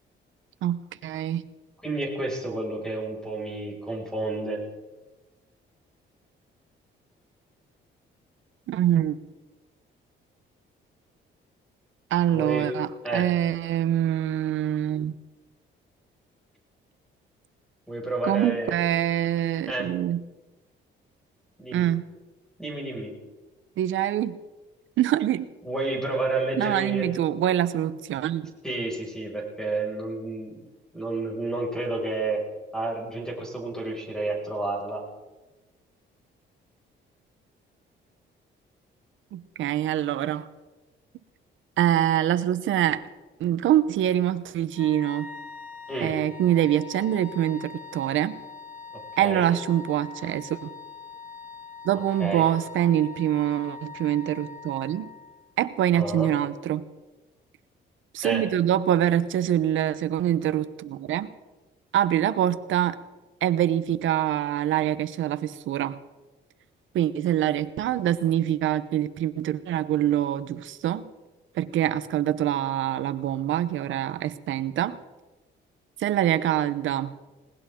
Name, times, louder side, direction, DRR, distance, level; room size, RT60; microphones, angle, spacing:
voice 1, 0.6-1.4 8.7-9.2 12.1-15.2 18.2-20.2 21.7-22.1 23.8-24.4 25.0-25.5 26.6-28.5 39.3-40.5 41.8-43.0 43.4-45.3 46.0-48.4 49.2-50.7 51.8-55.1 55.6-56.9 58.1-61.3 61.9-63.0 63.4-66.0 66.9-71.1 71.5-75.0 76.0-77.2, right 11 dB, 80° right, 14 dB, 0.9 m, -25 dB
voice 2, 1.8-4.6 12.3-12.7 13.0-13.3 17.9-18.7 19.7-19.9 21.6-21.9 22.6-23.1 25.6-27.1 28.6-30.5 30.9-32.4 32.7-35.0 45.9-46.1 49.2-49.5 52.2-52.5 55.9-56.3 58.2-58.4, right 2 dB, 5° left, -1 dB, 6.1 m, -30 dB
Wind instrument woodwind instrument, 44.7-55.5, left 5 dB, 40° left, 3.3 m, -42 dB
20.0 x 19.0 x 3.8 m, 1.2 s
cardioid pair, 90°, 20 cm